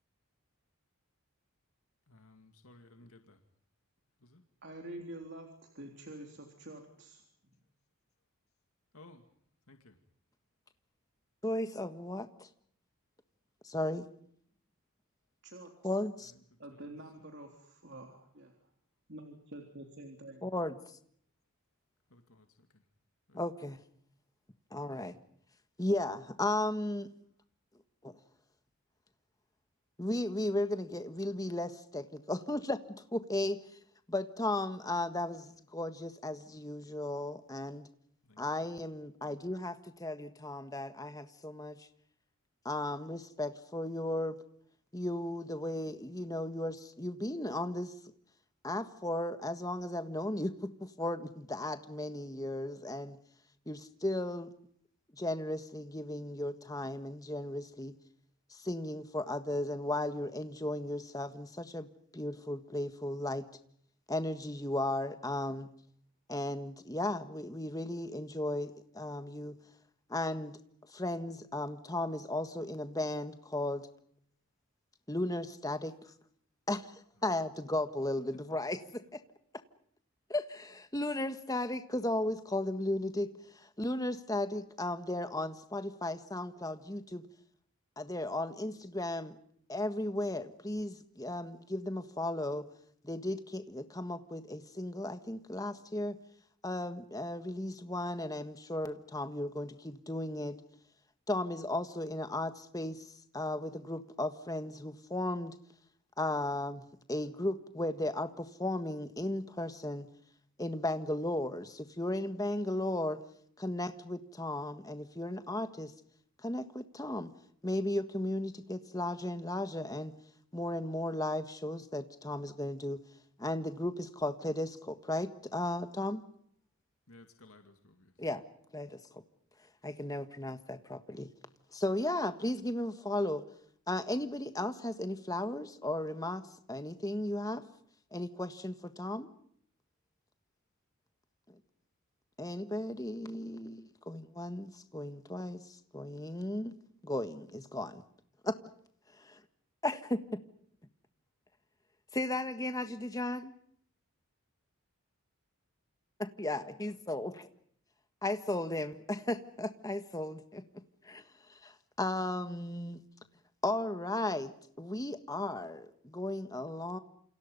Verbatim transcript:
Um, sorry, I didn't get that. Was it? I really loved the choice of shorts. Oh, thank you. Choice of what? Sorry? Shorts. Words? Uh, the number of, uh, yeah, notes at the same time. Words. For the chords, okay. Okay. All right. Yeah. Um, we we we're gonna get. We'll be less technical that way. But Tom, uh, that was gorgeous as usual, and I am. I do have to tell you, Tom, that I have so much um, respect for your you the way you know you're. You've been on this app for as long as I've known you for that many years, and you're still generously giving your time and generously singing for others, and while you're enjoying yourself in such a beautiful, playful, light energy you are. Um, and yeah, we, we really enjoy um, you. And friends, um, Tom is also in a band called Lunar Static. I had to go up a little bit before I said Lunar Static, because I always call them lunatic. Lunar Static, um, they're on Spotify, SoundCloud, YouTube. Uh, they're on Instagram, everywhere. Please um, give them a follow. They did ca- come up with a single, I think last year, um, uh, released one, and I'm sure, Tom, you're going to keep doing it. Tom is also in an art space uh, with a group of friends who formed uh, a group where they are performing in person in Bangalore. So if you're in Bangalore, connect with Tom. And if you're an artist, connect with Tom. Maybe your community gets larger and larger and more and more live shows that Tom is going to do. And the group is called Kaleidoscope, right, uh, Tom? Yeah, it's Kaleidoscope. Yes. Yeah, Kaleidoscope. I can never pronounce that properly. So yeah, please give him a follow. Uh, anybody else has any flowers or remarks, anything you have? Any question for Tom? Anybody? Going once, going twice, going, going is gone. Say that again, Haji Dijan. Yeah, he's sold. I sold him. I sold him. Um, all right. We are going along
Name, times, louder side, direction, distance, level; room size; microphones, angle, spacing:
voice 1, 2.1-3.4 4.2-4.4 8.9-9.2 9.7-9.9 16.2-16.4 16.9-17.4 22.1-22.5 23.3-23.4 38.2-38.8 77.2-77.3 81.3-81.4 127.1-128.3, left 2 dB, 75° left, 2.4 m, -58 dB
voice 2, 4.6-7.2 15.4-15.8 16.6-18.6 19.1-20.4, right 1 dB, 50° right, 3.6 m, -47 dB
voice 3, 11.4-12.5 13.6-14.1 15.8-16.3 20.4-20.8 23.3-23.8 24.7-25.2 25.8-27.1 28.0-28.1 30.0-33.6 34.1-37.9 38.4-41.9 42.6-44.4 44.9-47.9 48.6-53.2 53.7-54.5 55.1-57.9 58.5-63.5 64.1-65.7 66.3-69.6 70.1-70.6 70.9-73.9 75.1-76.1 76.7-79.2 80.3-87.2 88.0-89.4 89.7-92.7 93.0-96.2 96.6-100.6 101.3-105.5 106.2-106.8 107.1-110.1 110.6-113.2 113.6-115.9 116.4-117.3 117.6-120.1 120.5-123.0 123.4-126.2 128.2-128.4 128.7-129.2 129.8-131.3 131.7-133.4 133.9-137.6 138.1-139.3 141.5-141.6 142.4-146.7 147.0-148.0 148.4-148.5 149.2-149.3 149.8-150.2 152.1-153.5 156.2-157.5 158.2-160.6 161.0-161.2 161.5-163.0 163.6-167.0, left 1 dB, 15° left, 1.5 m, -35 dB
28.5 x 27.5 x 5.5 m
head